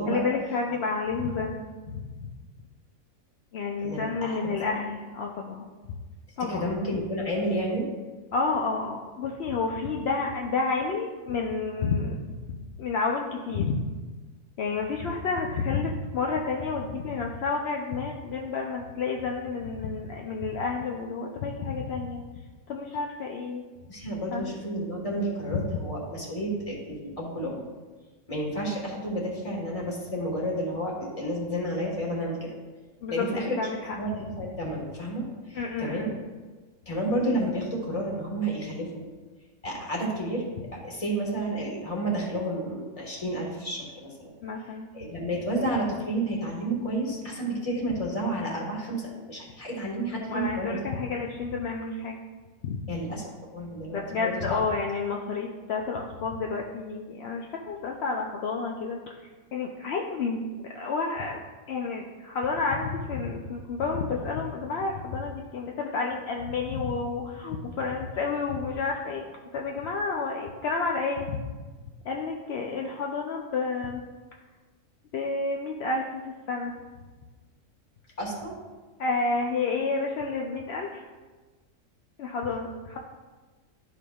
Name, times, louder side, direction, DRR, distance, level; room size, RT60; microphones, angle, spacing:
voice 1, 0.1-2.3 3.5-5.7 6.4-6.6 8.3-13.8 14.6-22.2 22.7-23.6 24.3-24.5 33.0-33.8 35.5-36.1 44.4-44.9 50.3-52.2 52.6-52.8 53.9-59.0 59.5-60.4 60.7-61.4 61.7-69.2 69.5-71.4 72.0-74.0 75.1-76.7 79.0-81.0 82.2-83.0, left 4 dB, 65° left, 0 dB, 0.6 m, -30 dB
voice 2, 3.8-4.8 6.5-7.9 23.9-27.6 28.3-32.5 33.1-33.6 33.9-36.1 36.9-38.9 39.6-40.4 40.7-44.3 44.9-50.8 52.9-54.6 78.2-78.5, right 1 dB, 25° left, -2 dB, 1.3 m, -31 dB
11.5 x 4.8 x 2.3 m, 1.3 s
omnidirectional pair, 1.6 m